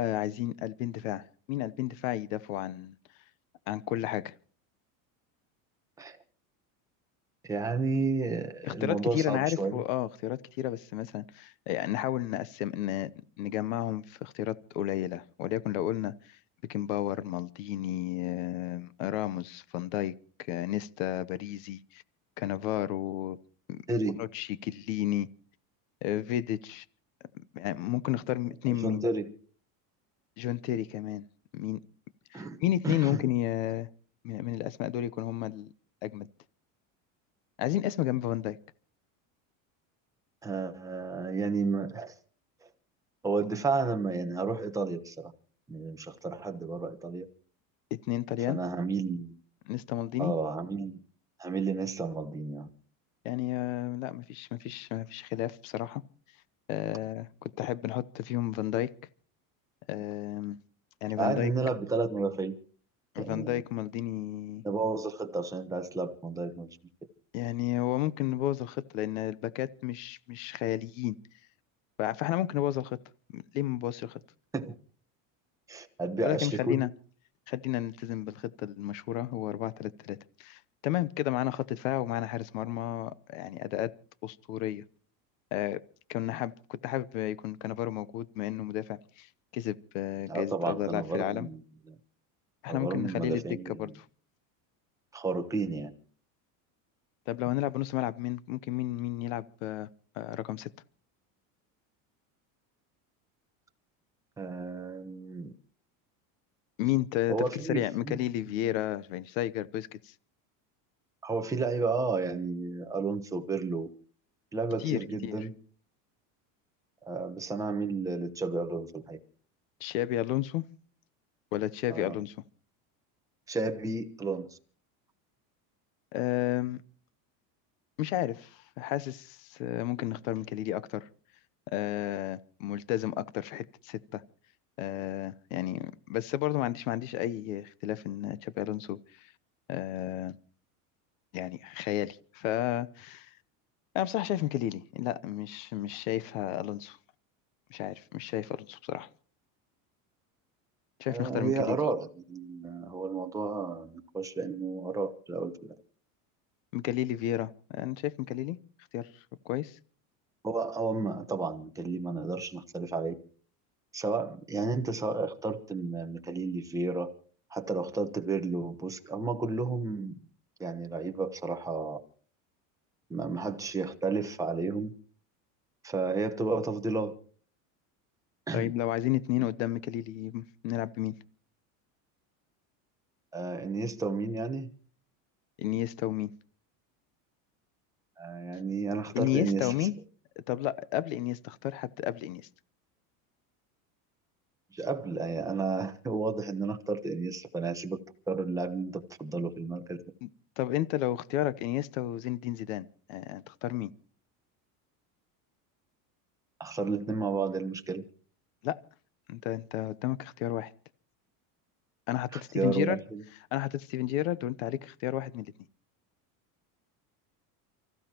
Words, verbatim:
آه، عايزين قلبين دفاع. مين قلبين دفاع يدافعوا عن عن كل حاجة؟ يعني اختيارات الموضوع كتير أنا صعب عارف، هو شوية. اه اختيارات كتيرة، بس مثلا يعني نحاول نقسم ن... نجمعهم في اختيارات قليلة. وليكن لو قلنا بيكن باور، مالديني، آه، راموس، فان دايك، آه، نيستا، باريزي، كانافارو، تيري. بونوتشي، كيليني، آه، فيديتش. يعني ممكن نختار اتنين. جون مين؟ تيري. جون تيري كمان. مين مين اتنين ممكن ي... من من الأسماء دول يكون هما الأجمد؟ عايزين اسم جنب فان دايك. آه يعني ما هو الدفاع، أنا ما يعني هروح إيطاليا بصراحة. يعني مش هختار حد بره إيطاليا. اتنين طليان. فأنا هميل. نيستا، مالديني. اه هميل هميل لنيستا مالديني يعني. يعني آه، لا، مفيش مفيش مفيش خلاف بصراحة. آه كنت أحب نحط فيهم فان دايك. آه يعني فان عادي دايك نلعب بثلاث مدافعين فان يعني. دايك مالديني. نبوظ الخطة عشان أنت عايز تلعب في مدافع، مش مشكلة. يعني هو ممكن نبوظ الخطة لأن الباكات مش مش خياليين. ف- فاحنا ممكن نبوظ الخطة. ليه ما نبوظش الخطة؟ هتبيع ولكن أشلي كول. خلينا خلينا نلتزم بالخطة المشهورة، هو أربعة تلاتة تلاتة. تمام كده، معانا خط دفاع ومعانا حارس مرمى، يعني أداءات أسطورية. آه كنا حابب كنت حابب يكون كانافارو موجود بما إنه مدافع كسب آه، اه جايزة طبعا أفضل لاعب في كانافارو العالم. من احنا كانافارو ممكن من نخليه للدكة برضه. المدافعين الخارقين يعني. طب لو هنلعب بنص ملعب، مين ممكن مين مين يلعب آه، آه، رقم ستة؟ آم، مين ت- هو تفكير في سريع؟ في ميكاليلي، فييرا، شفاينشتايجر، بوسكيتس. هو في لعيبة اه يعني ألونسو، بيرلو، لعبة كتير كتير كتير. جدا. آه بس أنا هميل لتشابي ألونسو الحقيقة. تشابي ألونسو ولا تشافي اه ألونسو؟ تشابي ألونسو. آم، مش عارف، حاسس آه، ممكن نختار ميكاليلي أكتر. آه، ملتزم أكتر في حتة ستة. آه، يعني بس برضه ما عنديش ما عنديش أي اختلاف إن تشابي ألونسو آه، يعني خيالي. ف أنا بصراحة شايف ميكاليلي، لا مش مش شايفها ألونسو. مش عارف، مش شايف ألونسو بصراحة. شايف آه نختار هي ميكاليلي. آراء يعني. آه، هو الموضوع نقاش لأنه آراء في الأول في الآخر. ميكاليلي، فييرا، أنا شايف ميكاليلي اختيار كويس. هو هو ما- طبعا كان ليه ما نقدرش نختلف عليه. سواء يعني انت سواء اخترت م- ميكاليلي، فيرا، حتى لو اخترت بيرلو، بوسك، هما كلهم يعني لعيبة بصراحة ما ما حدش يختلف عليهم. فهي بتبقى تفضيلات. طيب لو عايزين اتنين قدام ميكاليلي نلعب بمين؟ آه انيستا ومين يعني؟ انيستا ومين؟ آه يعني انا اخترت انيستا انيستا. ومين؟ طب لا، قبل انيستا اختار حد قبل انيستا. مش قبل يعني انا واضح ان انا اخترت انيستا، فانا هسيبك تختار اللاعب اللي انت بتفضله في المركز ده. طب انت لو اختيارك انيستا وزين الدين زيدان، آه، تختار مين؟ اختار الاثنين مع بعض، إيه المشكلة؟ لا، انت انت قدامك اختيار واحد. انا حطيت ستيفن اختيار جيرارد واحد. انا حطيت ستيفن جيرارد وانت عليك اختيار واحد من الاثنين.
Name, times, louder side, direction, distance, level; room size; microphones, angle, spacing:
voice 1, 0.0-2.9 3.7-4.3 8.6-13.1 13.4-16.4 16.7-20.1 20.5-22.0 22.4-23.4 23.7-23.8 24.2-25.3 26.0-26.8 27.5-29.1 30.4-31.3 31.5-31.8 32.3-33.9 34.2-35.7 36.0-36.3 37.6-38.6 47.9-48.6 49.7-50.3 53.2-56.0 56.7-58.9 59.9-60.6 61.0-61.5 63.1-64.6 67.3-71.2 72.0-73.0 73.3-74.2 76.2-76.9 77.5-83.9 84.2-84.8 85.5-85.8 86.1-91.5 92.6-93.9 97.3-99.9 100.2-100.7 106.8-110.1 114.8-115.4 119.8-120.6 121.5-122.3 126.1-126.8 128.0-131.1 131.7-134.2 134.8-139.3 139.7-140.4 141.3-143.3 143.9-147.0 147.7-149.1 151.0-151.8 156.7-158.6 158.9-159.8 178.5-181.1 185.6-186.3 189.1-189.9 190.5-192.5 200.2-200.3 200.6-203.9 208.6-208.8 209.3-210.7 212.1-213.0 213.5-215.5, left 14 dB, 65° left, 1.0 m, -32 dB
voice 2, 7.4-9.8 23.9-24.2 28.7-29.3 32.3-33.3 40.4-42.1 43.2-45.3 45.7-47.2 48.5-49.3 50.2-51.0 51.4-52.7 61.2-62.6 63.2-63.6 64.6-66.7 74.5-74.7 75.7-76.9 90.3-91.6 91.9-92.0 92.7-93.8 95.1-95.9 104.4-105.5 107.3-108.2 111.2-113.9 114.5-115.5 117.1-119.2 121.9-122.2 123.5-124.6 151.1-155.7 160.4-163.1 163.9-167.1 167.5-170.2 170.6-172.0 173.1-174.9 175.8-177.1 178.5-178.7 183.3-184.7 188.2-189.9 194.7-198.0 198.3-200.0 206.6-208.0 212.3-213.2, right 4 dB, 10° right, 1.1 m, -32 dB
29.5 x 15.0 x 3.0 m
cardioid pair, 180°, 42 cm